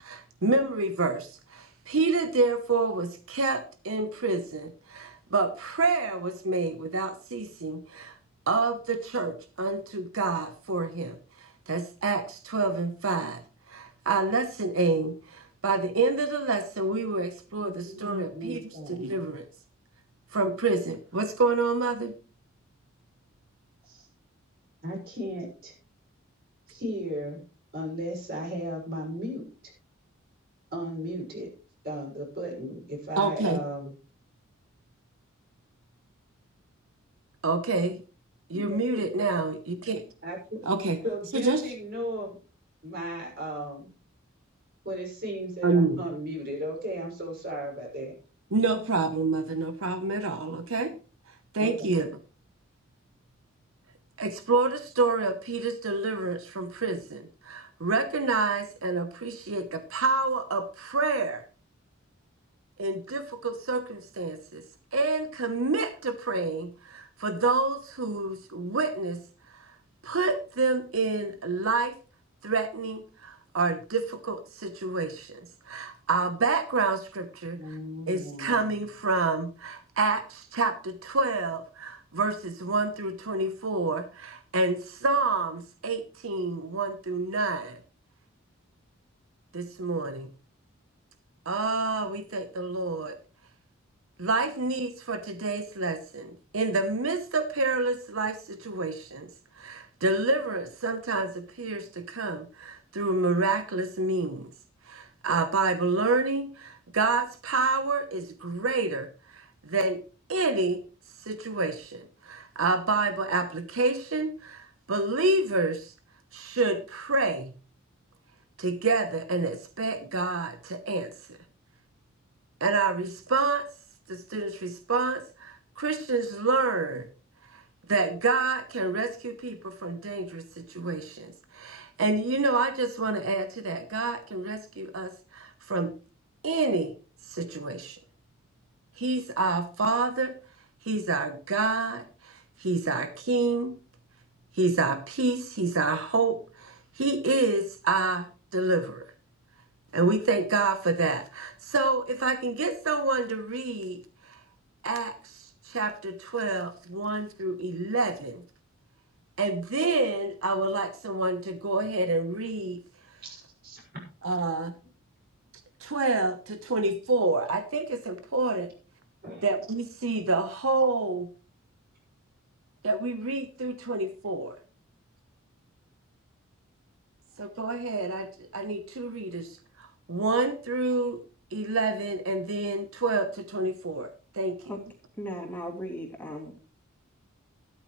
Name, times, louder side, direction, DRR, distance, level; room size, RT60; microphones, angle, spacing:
voice 1, 0.0-8.2 8.5-13.4 13.7-19.5 20.3-22.1 33.2-33.6 37.4-38.0 38.5-40.0 40.6-41.0 41.3-41.6 45.6-46.0 48.5-50.9 51.3-52.1 54.2-61.4 62.8-64.6 64.9-69.2 69.5-69.7 70.0-72.0 72.4-77.6 78.1-87.8 89.5-90.3 91.5-93.2 94.2-99.3 99.5-104.5 104.9-110.0 110.3-110.8 111.2-115.9 116.3-117.5 118.6-121.1 122.6-123.7 124.1-127.1 127.5-127.6 127.9-135.9 136.4-136.9 137.2-138.0 139.0-140.3 140.8-143.8 144.5-148.3 148.5-149.1 149.9-154.4 154.8-158.4 159.4-162.8 164.2-164.7 165.8-168.7 169.4-171.3 172.8-174.6 177.4-181.2 181.5-184.1 184.3-184.6, right 3 dB, 85° right, 9 dB, 1.0 m, -28 dB
voice 2, 17.8-19.1 23.9-24.1 24.8-25.7 26.7-27.4 27.7-29.5 30.7-31.5 31.8-33.9 38.5-39.1 40.2-40.6 41.0-42.4 42.8-43.9 44.8-48.1 51.6-51.9 77.5-78.6 163.2-164.0 169.2-169.4, equal, 50° right, 0 dB, 6.2 m, -35 dB
voice 3, 185.2-186.5, equal, 10° left, -1 dB, 2.7 m, -36 dB
14.0 x 12.5 x 3.2 m, 0.35 s
head